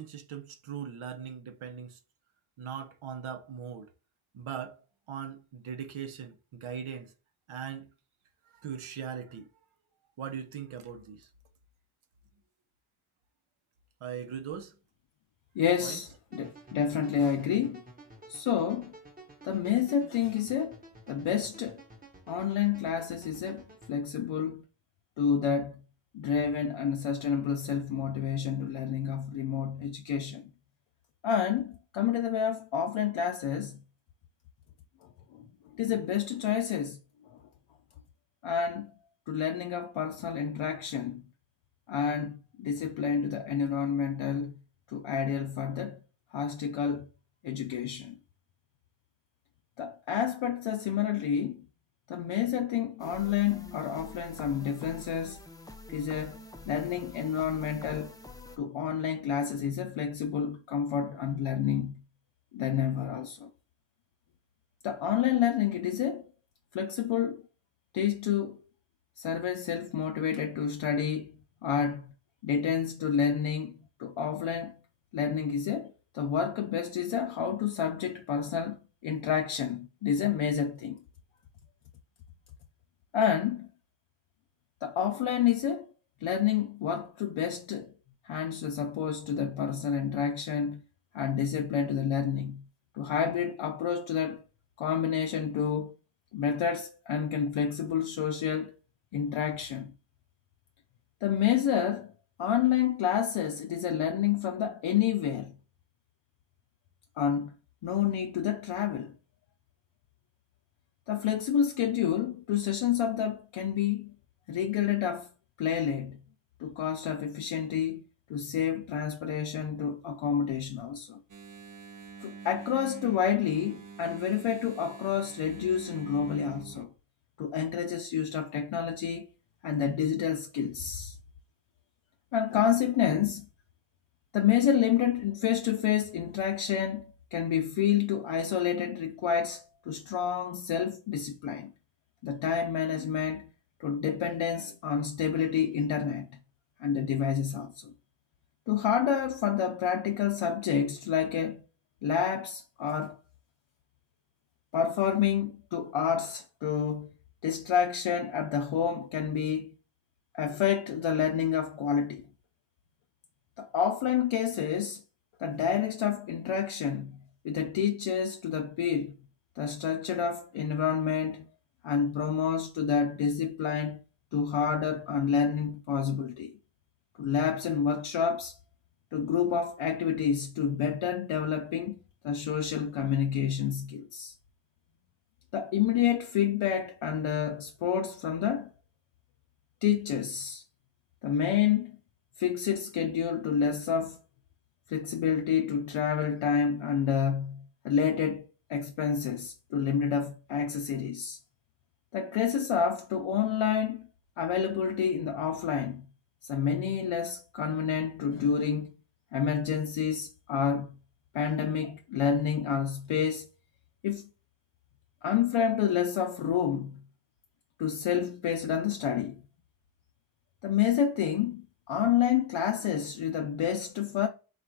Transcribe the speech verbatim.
systems true learning depends not on the mode but on dedication, guidance, and curiosity. What do you think about this? I agree with those Yes, points. de- definitely I agree. So the major thing is a the best online classes is a flexible to that driven and sustainable self motivation to learning of remote education. And coming to the way of offline classes, it is the best choices and to learning of personal interaction and discipline to the environmental to ideal for the hostical education. The aspects are similarly the major thing online or offline some differences is a learning environmental to online classes is a flexible comfort and learning than ever also. The online learning it is a flexible teach to survey self-motivated to study or detends to learning to offline learning is a the work best is a how to subject personal interaction. It is a major thing. And the offline is a learning work to best hands to suppose to the personal interaction and discipline to the learning. To hybrid approach to the combination to methods and can flexible social interaction. The major online classes it is a learning from the anywhere and no need to the travel. The flexible schedule to sessions of the can be regulated of playlet to cost of efficiency to save transportation to accommodation also. To across to widely and verify to across reduce and globally also to encourages use of technology and the digital skills. And consequence the major limited in face-to-face interaction can be feel to isolated requires to strong self-discipline, the time management to dependence on stability internet and the devices also. To harder for the practical subjects like a labs or performing to arts to distraction at the home can be affect the learning of quality. The offline cases, the direct of interaction with the teachers to the peer, the structure of environment and promotes to the discipline to harder and learning possibility, to labs and workshops, to group of activities to better developing the social communication skills. The immediate feedback and uh, sports from the teachers. The main fixed schedule to less of flexibility to travel time and uh, related expenses to limited of accessories. The crisis of to online availability in the offline so many less convenient to during emergencies or pandemic learning or space if unframed to less of room to self-paced on the study. The major thing online classes is the best for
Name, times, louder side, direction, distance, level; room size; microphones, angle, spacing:
voice 1, 0.0-2.0 2.6-3.9 4.3-4.8 5.1-7.1 7.5-7.9 8.5-9.5 10.2-11.3 14.0-14.7 15.8-16.0, right 8 dB, 75° right, 0.8 m, -40 dB
voice 2, 15.6-17.8 18.3-18.9 19.4-20.8 21.1-21.8 22.3-24.6 25.2-25.8 26.1-30.5 31.2-33.8 35.3-35.5 35.7-37.0 38.4-38.9 39.3-41.2 41.9-44.6 44.9-46.0 46.3-47.1 47.4-48.2 49.8-51.6 52.1-55.4 55.9-56.4 56.7-58.1 58.6-62.0 62.5-63.5 64.8-66.3 66.7-67.4 67.9-68.6 69.2-71.3 71.6-72.1 72.4-74.8 75.1-81.0 83.1-83.7 84.8-85.9 86.2-87.9 88.2-90.8 91.1-92.7 92.9-94.4 94.8-95.9 96.3-98.7 99.1-99.9 101.2-102.1 102.4-105.6 107.2-107.5 107.8-109.1 111.1-114.1 114.5-115.3 115.6-116.2 116.6-118.0 118.3-121.2 122.2-126.9 127.4-129.3 129.6-131.2 132.3-133.5 134.3-141.7 142.2-143.5 143.8-146.3 146.8-147.9 148.7-151.6 152.0-153.2 154.7-157.1 157.4-159.7 160.3-162.2 163.6-165.0 165.4-169.1 169.6-171.5 171.8-174.0 174.3-176.5 177.2-178.6 179.1-182.0 182.2-184.3 185.5-188.7 189.8-190.6 191.2-192.0 192.4-194.2 194.9-201.4 202.1-204.0 204.4-206.1 206.4-208.9 209.3-211.0 211.3-213.5 214.0-214.3 215.2-217.0 217.8-219.4 220.6-224.3, left 8 dB, 70° left, 0.5 m, -29 dB
sound 1, 16.3-23.9, right 2 dB, 15° right, 0.9 m, -52 dB
sound 2, 53.0-58.6, left 2 dB, 10° left, 0.3 m, -47 dB
Engine, 121.3-126.8, right 5 dB, 40° right, 0.6 m, -46 dB
4.1 x 2.4 x 4.4 m
wide cardioid pair, 140°, 49 cm